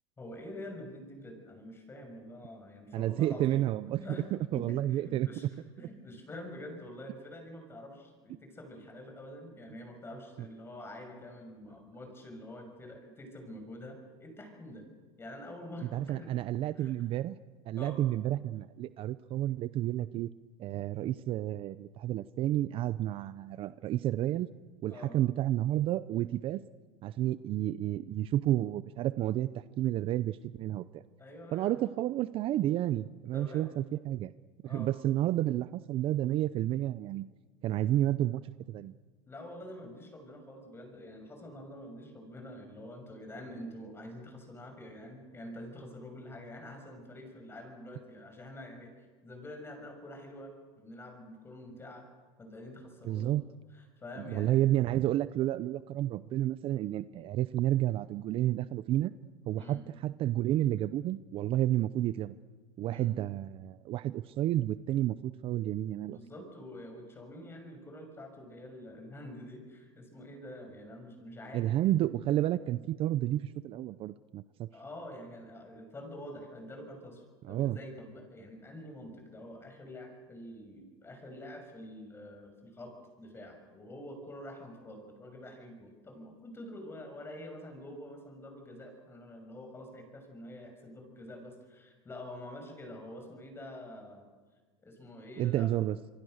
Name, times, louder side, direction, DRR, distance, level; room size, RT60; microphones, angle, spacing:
voice 1, 0.2-3.6 4.0-5.5 5.8-14.8 15.2-16.3 16.8-16.9 17.8-18.0 24.9-25.2 31.2-31.8 33.3-33.7 34.6-34.9 39.3-49.0 49.2-52.0 52.4-53.3 53.7-54.6 59.6-59.8 62.9-63.2 66.1-71.9 74.7-94.3 94.8-95.7, left 1 dB, 15° left, 5 dB, 6.2 m, -46 dB
voice 2, 2.9-4.0 4.3-5.3 5.8-5.9 15.9-17.4 17.7-20.3 20.6-24.5 24.8-26.6 27.0-31.0 31.5-34.3 34.6-37.3 37.6-38.4 38.7-38.9 53.1-53.4 54.2-59.1 59.5-62.3 62.8-66.2 71.5-74.7 77.5-77.8 95.4-96.0, right 13 dB, 40° right, 15 dB, 0.7 m, -31 dB
27.0 x 23.0 x 6.6 m, 1.4 s
supercardioid pair, 130°, 14 cm